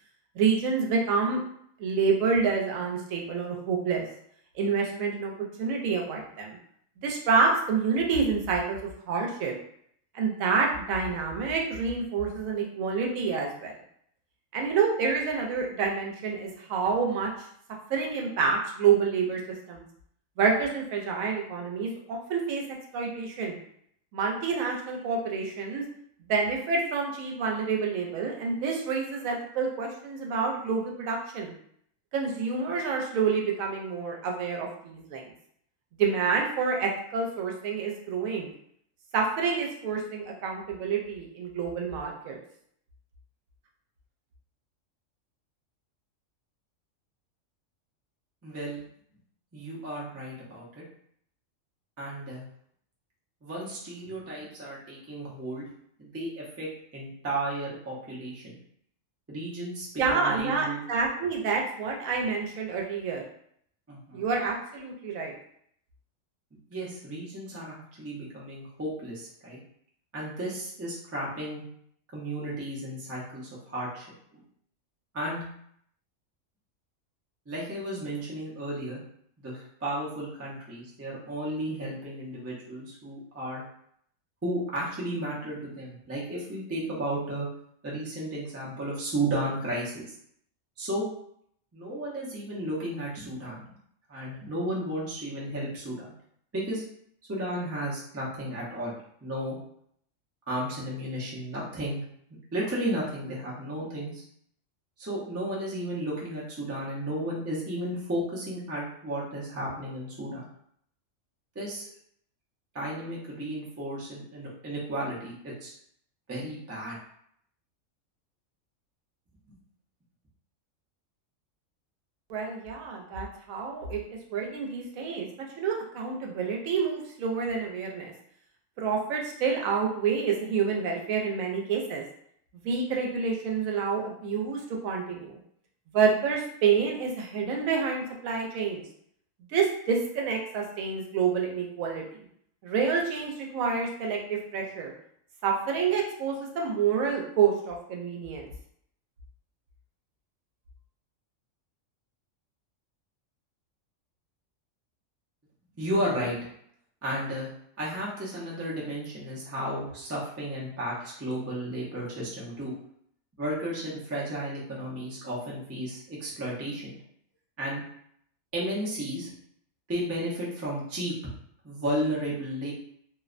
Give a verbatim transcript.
Regions become labeled as unstable or hopeless. Investment and opportunity avoid them. This traps communities in cycles of hardship, and that dynamic reinforces inequality as well. And you know, there is another dimension is how much suffering impacts global labor systems. Workers in fragile economies often face exploitation. Multinational corporations benefit from cheap, vulnerable labor, and this raises ethical questions about global production. Consumers are slowly becoming more aware of these links. Demand for ethical sourcing is growing. Suffering is forcing accountability in global markets. Well, you are right about it. And uh, once stereotypes are taking hold, they affect entire population. Regions become Yeah, yeah, labeled. exactly. That's what I mentioned earlier. Mhm. You are absolutely right. Yes, regions are actually becoming hopeless, right? And this is trapping communities in cycles of hardship. And like I was mentioning earlier, the powerful countries, they are only helping individuals who are who actually matter to them. Like if we take about a, a recent example of Sudan crisis. So no one is even looking at Sudan, and no one wants to even help Sudan because Sudan has nothing at all. No arms and ammunition, nothing, literally nothing. They have no things. So no one is even looking at Sudan, and no one is even focusing at what is happening in Sudan. This dynamic reinforce in, in inequality. It's very bad. Well, yeah, that's how it is working these days. But you know, accountability moves slower than awareness. Profit still outweighs human welfare in many cases. Weak regulations allow abuse to continue. Workers' pain is hidden behind supply chains. This disconnect sustains global inequality. Real change requires collective pressure. Suffering exposes the moral cost of convenience. You are right. And uh, I have this another dimension is how suffering impacts global labor system too. Workers in fragile economies often face exploitation, and M N Cs, they benefit from cheap, vulnerable labor.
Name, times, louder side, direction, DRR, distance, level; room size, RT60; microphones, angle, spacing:
voice 1, 0.4-1.4 1.8-4.0 4.6-6.6 7.0-9.6 10.1-13.7 14.5-17.3 17.9-19.4 19.7-19.8 20.4-22.6 22.9-23.6 24.1-25.8 26.2-31.5 32.1-35.3 36.0-38.5 39.1-42.4 60.0-63.2 64.1-65.4 122.3-124.0 124.3-125.3 125.6-128.1 128.8-132.0 132.6-135.4 135.9-138.8 139.5-142.0 142.6-144.9 145.4-148.5, right 5 dB, 90° right, 0 dB, 1.0 m, -28 dB
voice 2, 48.4-48.8 49.5-50.8 52.0-52.5 53.4-55.6 56.0-58.6 59.3-60.8 63.9-64.3 66.7-69.6 70.1-71.6 72.1-74.1 74.3-74.4 75.1-75.4 77.5-79.0 79.4-83.6 84.4-87.5 87.8-90.1 90.8-91.1 91.7-93.7 94.1-96.1 96.5-96.8 97.3-98.9 99.2-99.6 100.5-102.0 102.5-104.2 105.0-110.5 111.5-111.9 112.7-115.7 116.3-117.0 119.5-119.6 155.8-156.4 157.0-157.5 157.8-162.7 163.4-167.0 167.6-167.8 168.5-169.3 169.9-171.1 171.6-172.7, right 1 dB, 25° right, -5 dB, 0.3 m, -33 dB
2.6 x 2.0 x 2.4 m, 0.67 s
omnidirectional pair, 1.4 m